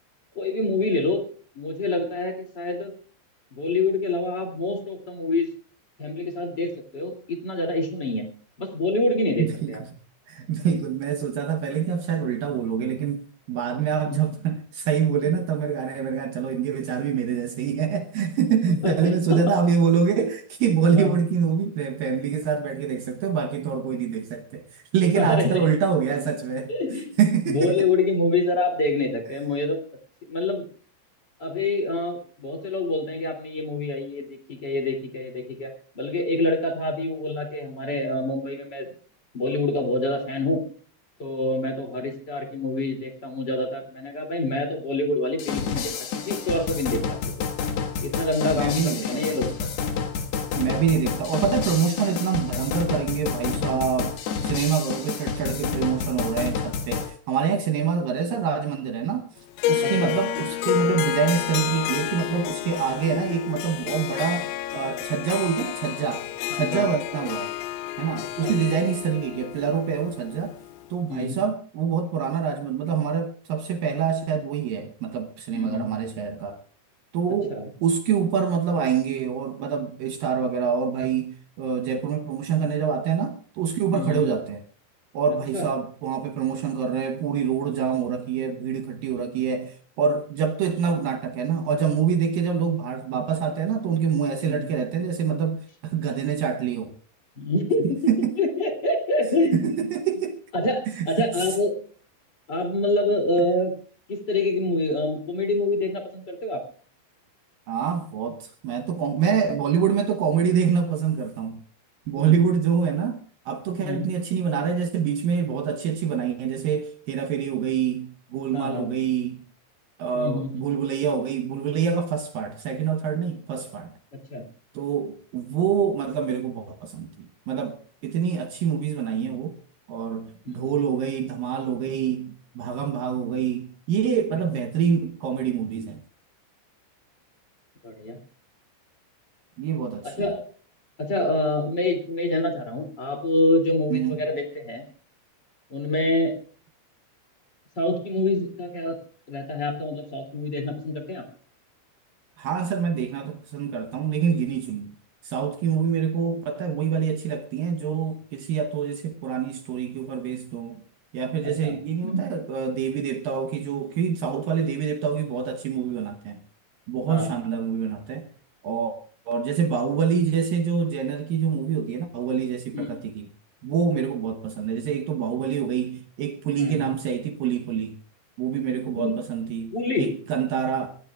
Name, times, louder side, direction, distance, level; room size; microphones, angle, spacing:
voice 1, 0.3-1.2 1.5-2.9 3.5-5.5 6.0-8.2 8.6-9.8 14.0-14.2 15.2-15.3 18.7-19.5 20.9-21.1 25.1-25.7 26.7-27.2 27.4-29.8 30.2-30.7 31.4-38.9 39.3-40.6 41.2-47.3 48.0-49.5 53.6-53.8 59.8-60.1 66.5-66.9 68.4-68.6 71.1-71.4 75.5-75.9 77.5-77.7 83.9-84.3 85.5-85.7 89.2-89.4 94.4-94.7 97.3-98.1 98.4-99.9 100.5-101.7 102.5-103.7 104.1-106.6 112.2-112.4 113.8-114.1 118.5-118.9 120.1-120.6 124.1-124.5 130.4-130.7 137.8-138.2 140.0-140.4 141.0-144.8 145.7-146.4 147.8-149.0 149.3-151.2 161.4-161.7 162.0-162.3 167.1-167.3 172.7-172.9 176.6-176.9 178.9-179.2 179.7-180.1, left 2 dB, 30° left, 2.6 m, -26 dB
voice 2, 9.4-9.9 10.3-26.7 27.2-27.9 48.5-49.4 50.6-59.3 59.7-66.3 66.5-67.5 68.0-70.6 70.9-76.6 77.1-84.6 85.1-96.9 98.1-98.3 99.5-100.4 100.9-101.5 107.7-111.6 112.1-113.2 113.5-119.4 120.0-123.9 124.7-127.8 128.0-129.6 129.9-136.0 139.6-140.3 143.9-144.2 152.4-154.9 155.2-160.8 161.1-166.4 166.9-168.3 168.6-169.0 169.3-173.3 173.6-177.9 178.4-180.9, right 7 dB, 75° right, 2.1 m, -26 dB
sound 1, 45.4-57.1, left 6 dB, 65° left, 3.4 m, -29 dB
Harp, 59.6-70.9, left 11 dB, 85° left, 3.2 m, -30 dB
25.0 x 18.5 x 2.4 m
omnidirectional pair, 5.4 m